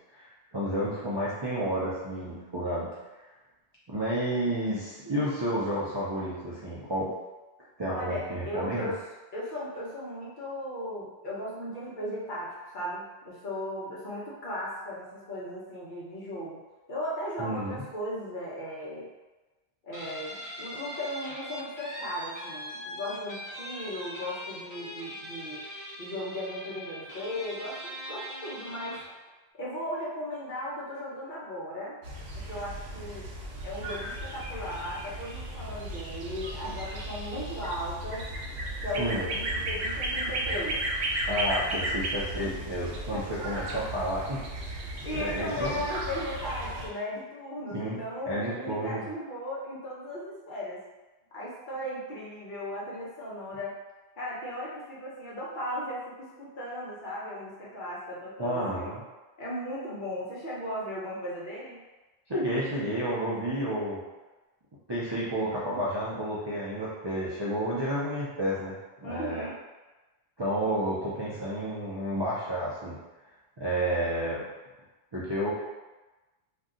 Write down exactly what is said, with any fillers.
É um dos jogos que eu mais tenho horas, assim, jogado. Mas e os seus jogos favoritos, assim? Qual tem algum Olha, que eu, eu, recomenda? eu sou, eu sou muito. Eu gosto muito de R P G tático, sabe? Eu sou, eu sou muito clássica nessas coisas assim de, de jogo. Eu até jogo outras Uhum. coisas, é, é, é, não, não tenho, não sou muito fechada, assim. Gosto de jogo de tiro, gosto de, de, de, de jogo de aventura em dois D, gosto, gosto de tudo, mas eu vou recomendar o que eu tô jogando agora, porque eu acho que é um jogo espetacular, tá todo mundo falando dele, as notas são muito altas, que é o Hum. Expedition trinta e três. Ah, perfeito, perfeito mesmo. Quando você começou a falar, Isso, é é um R P G tático, né? De turno. sim, Então, é de ele me turno. cativou em todas as esferas. A história é incrível, a trilha sonora. Cara, tem hora que eu fico assim, eu dou pausa e eu fico escutando, sabe? A música clássica tocando assim. Aham. É muito bom. Você chegou a ver alguma coisa dele? Cheguei, cheguei, eu, eu vi, eu pensei em colocar pra baixar, não coloquei ainda, porque chegou direto no Game Pass, né? É, Uhum. então eu tô pensando em, em baixar, assim. É, porque eu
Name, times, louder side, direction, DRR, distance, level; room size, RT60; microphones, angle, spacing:
voice 1, 0.1-2.9 3.9-7.1 7.8-8.9 17.4-17.8 39.0-39.2 41.3-44.4 44.7-45.8 47.7-49.1 58.4-59.0 62.3-64.0 64.9-68.7 69.0-69.4 70.4-73.0 73.6-74.4 75.1-75.5, right 1 dB, 35° right, -9 dB, 0.4 m, -31 dB
voice 2, 7.9-9.0 9.3-16.6 16.9-19.1 19.8-25.6 26.0-29.0 29.6-31.9 32.5-33.3 33.6-38.3 38.8-40.8 42.4-42.5 43.1-43.2 43.6-43.7 45.0-50.8 51.3-53.7 54.2-58.9 59.4-61.8 69.0-69.6, equal, 50° left, -7 dB, 0.9 m, -36 dB
Guitar, 19.9-29.2, equal, 20° left, 0.7 m, -41 dB
sound 1, 32.0-46.9, right 1 dB, 70° right, 0.8 m, -34 dB
2.6 x 2.3 x 3.6 m, 1.2 s
omnidirectional pair, 1.1 m